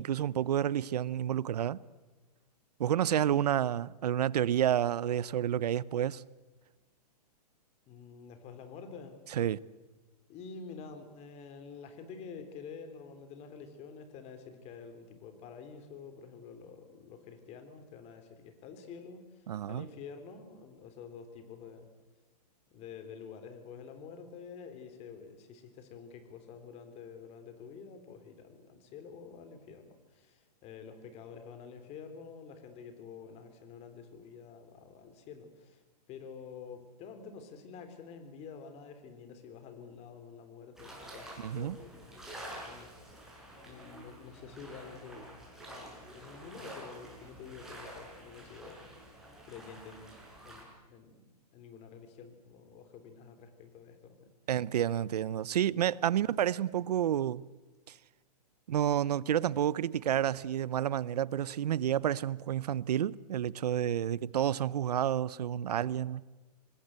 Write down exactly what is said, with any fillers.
incluso un poco de religión involucrada. ¿Vos conocés alguna, alguna teoría de sobre lo que hay después? Mm, Después de la muerte. Sí. Y mira, eh, la gente que cree normalmente en las religiones te van a decir que hay algún tipo de paraíso, por ejemplo, lo- los cristianos te van a decir que está el cielo, está el Ajá. infierno, esos dos tipos de, de- de lugares después de la muerte, y se- si hiciste según qué cosas durante, durante tu vida, puedes ir al, al cielo o al infierno. Eh, los pecadores van al infierno, la gente que tuvo buenas acciones durante su vida va, va al cielo. Pero yo realmente no sé si las acciones en vida van a definir si vas a algún lado o no en la muerte. Ujú. No, no, no, no sé si realmente es muy loco, pero como te digo, yo no, no me considero creyente en, en- en- en ninguna religión. ¿O ¿Vos qué opinas al respecto de esto? Entiendo, entiendo. Sí, me- a mí me parece un poco... No, no quiero tampoco criticar así de mala manera, pero sí me llega a parecer un poco infantil el hecho de, de que todos son juzgados según alguien.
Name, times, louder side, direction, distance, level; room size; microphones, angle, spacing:
voice 1, 0.0-1.8 2.8-6.2 9.4-9.6 19.5-19.9 41.4-41.8 54.5-57.4 58.7-66.2, right 10 dB, 75° right, 0.8 m, -30 dB
voice 2, 7.9-9.2 10.3-21.9 22.7-35.8 36.1-43.3 43.7-48.9 49.4-54.3 56.1-56.3, left 6 dB, 30° left, 3.6 m, -49 dB
sound 1, 40.7-50.6, right 1 dB, ahead, 6.6 m, -49 dB
25.5 x 20.0 x 8.1 m
hypercardioid pair, 135°, 21 cm